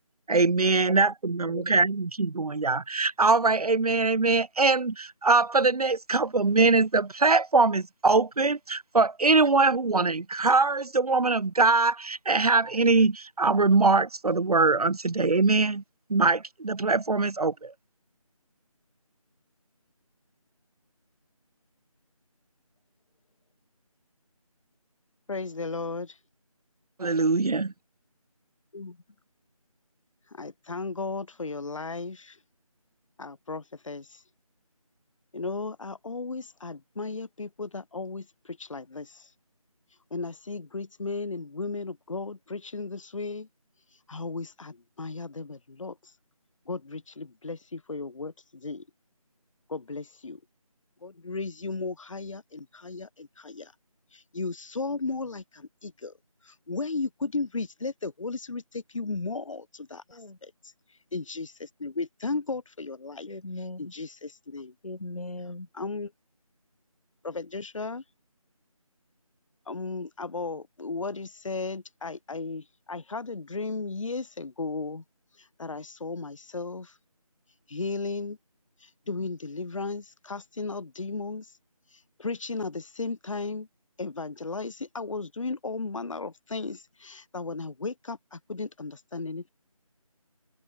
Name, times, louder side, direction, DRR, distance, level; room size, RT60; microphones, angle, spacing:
voice 1, 0.3-15.8 16.1-17.7 27.0-27.7, right 3 dB, 85° right, 0.8 m, -23 dB
voice 2, 1.4-1.9 60.1-60.4 63.3-63.9 64.8-65.7, left 2 dB, 80° left, 2.3 m, -39 dB
voice 3, 25.3-26.2 28.7-29.0 30.3-32.4 33.2-34.2 35.3-39.3 40.1-43.5 44.1-46.1 46.7-48.8 49.7-50.4 51.0-53.7 54.1-56.1 56.4-60.5 61.1-63.3 63.8-64.7 65.7-66.1 67.2-68.0 69.7-75.0 75.4-76.9 77.7-78.4 78.8-81.5 82.2-83.7 84.0-89.5, left 3 dB, 60° left, 0.8 m, -35 dB
open air
figure-of-eight pair, 170°, 19 cm